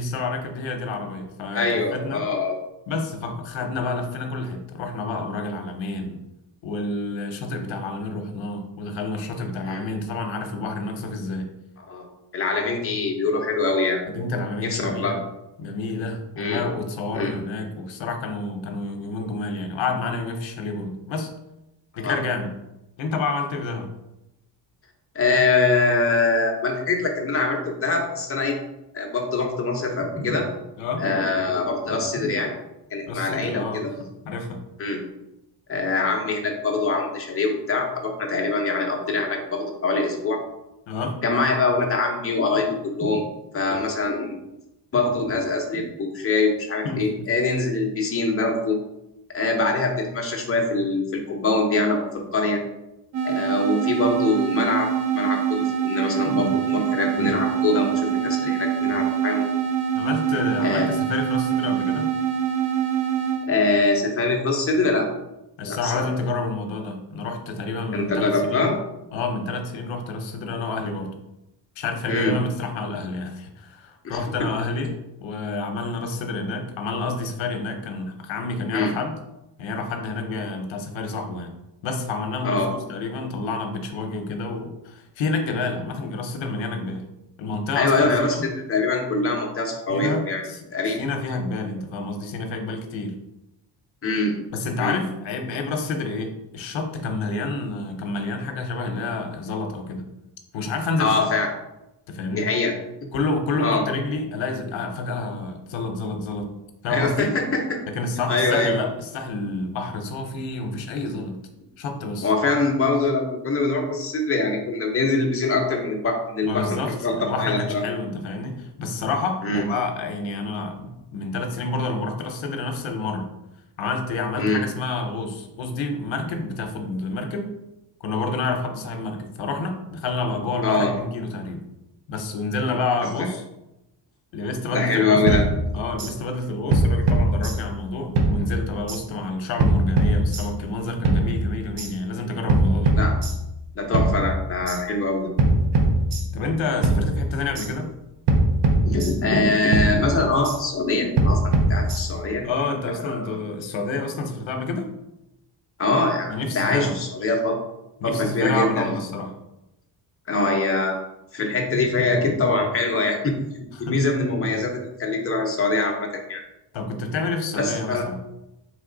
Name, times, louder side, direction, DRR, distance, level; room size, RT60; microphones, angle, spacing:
voice 1, 0.0-2.2 2.9-6.2 6.6-11.5 14.1-15.2 15.6-21.3 22.0-22.5 23.0-23.9 30.8-31.0 33.1-34.6 40.9-41.2 46.8-47.3 59.9-62.1 65.6-68.7 69.1-71.1 71.8-74.9 75.2-79.2 79.6-81.5 81.8-87.1 87.4-88.5 89.9-90.7 91.0-93.1 94.5-100.0 100.5-101.3 102.1-102.5 103.1-106.5 106.8-107.3 107.9-111.4 111.8-112.3 116.4-123.3 123.8-127.5 128.0-131.7 132.1-133.4 134.3-135.4 135.7-143.0 146.3-147.9 152.4-154.9 156.3-157.0 158.0-159.3 163.7-164.0 166.7-168.2, left 3 dB, 80° left, 5 dB, 0.9 m, -29 dB
voice 2, 1.5-2.6 9.7-9.8 11.9-12.1 12.3-14.0 14.6-15.1 16.4-16.6 17.1-17.3 22.0-22.2 25.1-28.6 28.9-30.5 31.0-32.5 32.9-33.9 34.8-35.0 35.7-40.4 41.2-43.2 43.5-44.4 44.9-48.8 49.3-52.0 52.3-52.6 53.2-59.5 60.6-60.9 63.5-65.1 65.7-65.9 67.9-68.7 72.1-72.3 74.0-74.2 78.7-78.9 82.4-82.7 87.7-90.4 90.7-91.0 94.0-94.3 94.8-95.0 101.0-101.5 102.3-102.7 103.0-103.1 103.6-103.8 106.9-107.8 108.3-108.7 112.2-117.8 119.4-119.6 124.4-124.6 130.6-130.9 133.2-133.3 134.7-135.4 142.9-143.1 143.8-145.3 148.8-152.4 152.8-153.4 155.8-157.6 158.0-159.0 160.3-161.0 161.3-163.3 163.8-166.4 167.6-168.1, left 3 dB, 30° left, 1 dB, 0.8 m, -23 dB
sound 1, 53.1-63.5, right 9 dB, 40° right, 0.4 m, -24 dB
sound 2, 135.3-136.1 136.7-137.9 138.2-139.0 139.6-140.7 141.0-141.9 142.5-143.6 143.9-144.8 145.4-146.6 146.8-147.7 148.3-149.4 149.7-150.6 151.2-152.3, right 1 dB, 60° right, 0.9 m, -21 dB
4.3 x 3.2 x 3.8 m, 0.91 s
cardioid pair, 145°, 45 cm